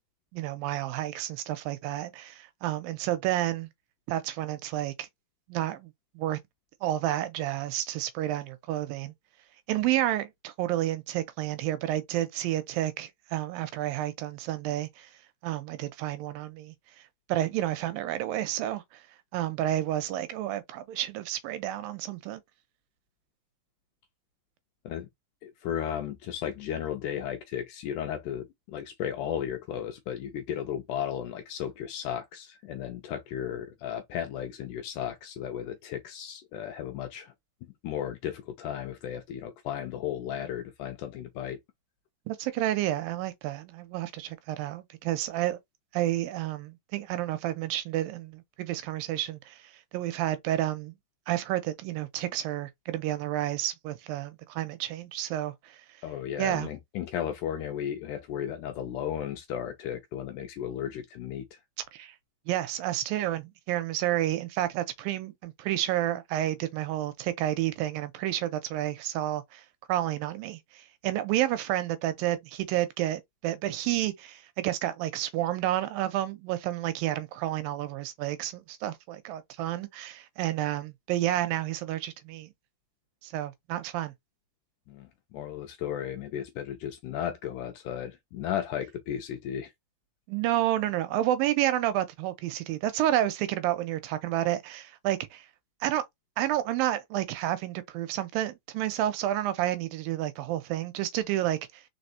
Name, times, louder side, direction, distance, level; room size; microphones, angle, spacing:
voice 1, 0.3-3.7 4.1-5.1 5.5-6.4 6.8-9.1 9.7-15.1 15.4-16.7 17.3-19.0 19.3-22.4 42.3-45.6 45.9-51.0 51.3-55.5 56.4-56.7 61.9-62.1 62.5-69.6 69.9-82.5 83.2-84.1 90.3-95.5 95.8-96.1 96.4-101.8, right 13 dB, 85° right, 2.4 m, -30 dB
voice 2, 25.4-37.3 37.8-41.6 56.0-61.6 84.9-89.7, left 9 dB, 75° left, 1.9 m, -35 dB
4.7 x 4.2 x 2.6 m
omnidirectional pair, 4.2 m